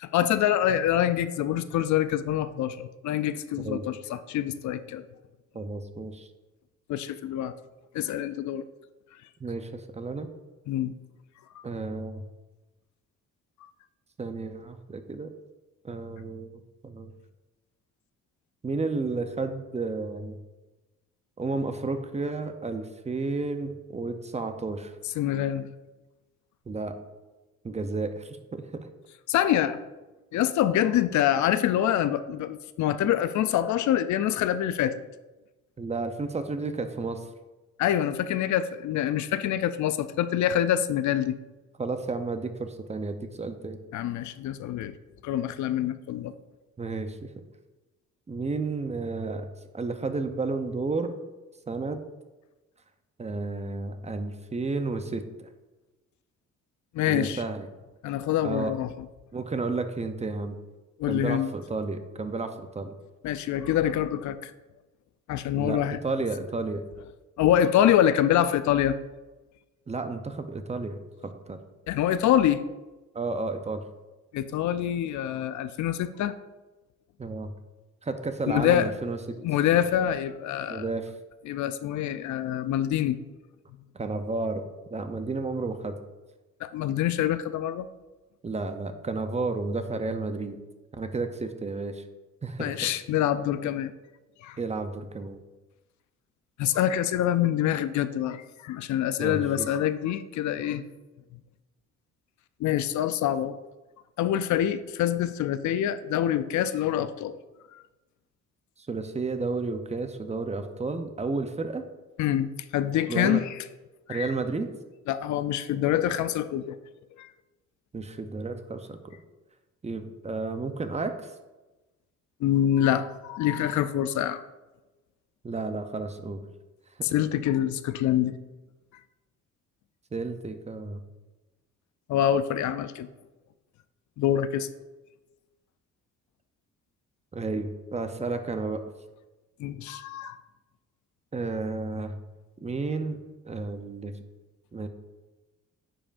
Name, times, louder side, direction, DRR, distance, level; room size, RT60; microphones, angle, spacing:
voice 1, 0.0-5.0 6.9-7.5 7.9-8.6 10.7-10.9 11.5-11.6 25.2-25.7 29.3-29.8 30.3-35.0 37.8-41.4 43.9-44.9 45.2-46.3 56.9-57.4 58.0-58.9 61.0-61.5 63.2-64.5 65.3-66.0 67.4-69.0 71.9-72.6 74.3-76.4 78.5-78.9 79.4-80.8 81.5-83.2 86.6-87.9 92.6-93.9 94.4-94.6 96.6-100.8 102.6-103.6 104.2-107.4 107.7-107.8 112.2-113.6 114.1-114.3 115.1-116.8 117.2-117.3 122.4-124.4 127.0-128.4 132.1-133.1 134.2-134.7 139.6-140.4, left 11 dB, 70° left, 12 dB, 0.5 m, -25 dB
voice 2, 5.5-6.3 9.4-10.3 11.6-12.2 14.2-15.3 15.8-17.1 18.6-20.4 21.4-24.9 26.7-27.0 27.6-28.6 35.8-37.3 41.8-43.8 46.8-47.3 48.3-49.5 49.7-51.1 51.7-52.0 53.2-55.5 57.1-57.7 58.4-58.7 59.3-60.6 61.1-62.9 65.6-66.8 69.9-71.6 73.1-73.8 77.2-77.5 78.0-79.2 80.7-81.1 83.9-84.6 84.9-86.0 88.4-90.6 90.9-92.0 92.4-92.8 94.6-95.4 99.2-99.7 108.8-111.9 113.1-113.4 114.1-114.7 117.9-119.2 119.8-121.3 125.4-126.4 130.1-131.0 137.3-138.8 141.3-142.2 142.6-143.2 143.4-144.2 144.7-144.9, right 3 dB, 20° right, 8 dB, 0.6 m, -32 dB
9.8 x 5.1 x 2.5 m, 1.1 s
cardioid pair, 90°, 30 cm